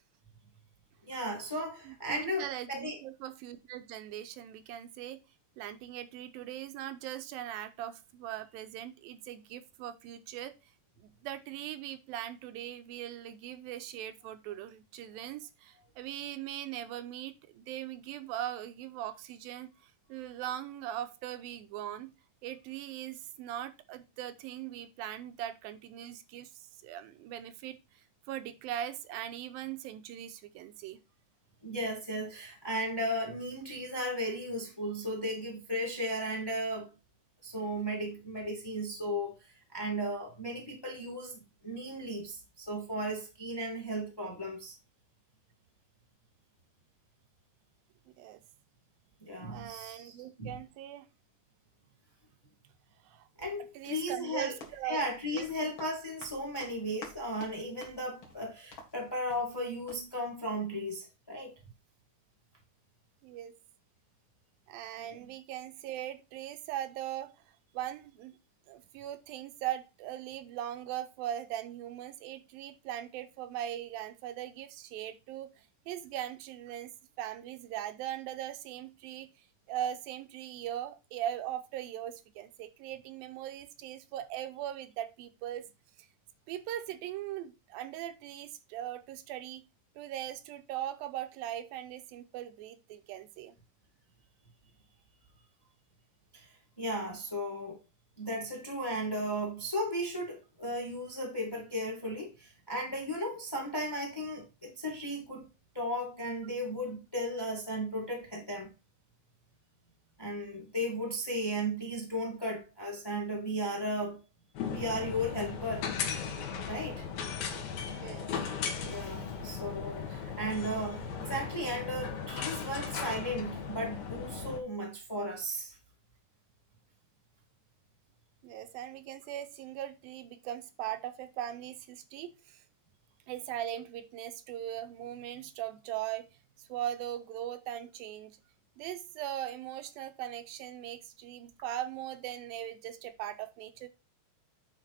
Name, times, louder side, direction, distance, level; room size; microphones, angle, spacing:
voice 1, 1.1-3.0 31.6-36.9 37.4-39.4 39.7-44.7 49.2-50.6 53.4-54.5 54.8-61.5 65.1-65.2 96.3-96.5 96.8-97.8 98.2-105.5 105.7-108.7 110.2-114.2 114.6-115.9 116.7-117.0 118.8-125.8, equal, 10° left, 1.3 m, -35 dB
voice 2, 1.9-5.2 5.6-10.5 11.0-19.7 20.1-22.1 22.4-27.8 28.3-31.0 48.2-48.4 49.5-51.1 53.1-53.3 53.7-55.0 55.3-55.7 63.2-63.6 64.7-67.3 67.7-68.4 68.7-75.5 75.9-76.9 77.2-79.3 79.7-85.7 86.5-89.6 90.0-93.5 117.9-118.3 128.4-132.6 133.3-136.3 136.6-138.4 138.8-143.9, right 12 dB, 90° right, 2.5 m, -40 dB
Run, 54.3-59.6 59.9-60.0, left 3 dB, 40° left, 2.2 m, -51 dB
sound 1, 114.6-124.6, left 6 dB, 85° left, 3.2 m, -37 dB
9.1 x 4.3 x 4.2 m
omnidirectional pair, 4.1 m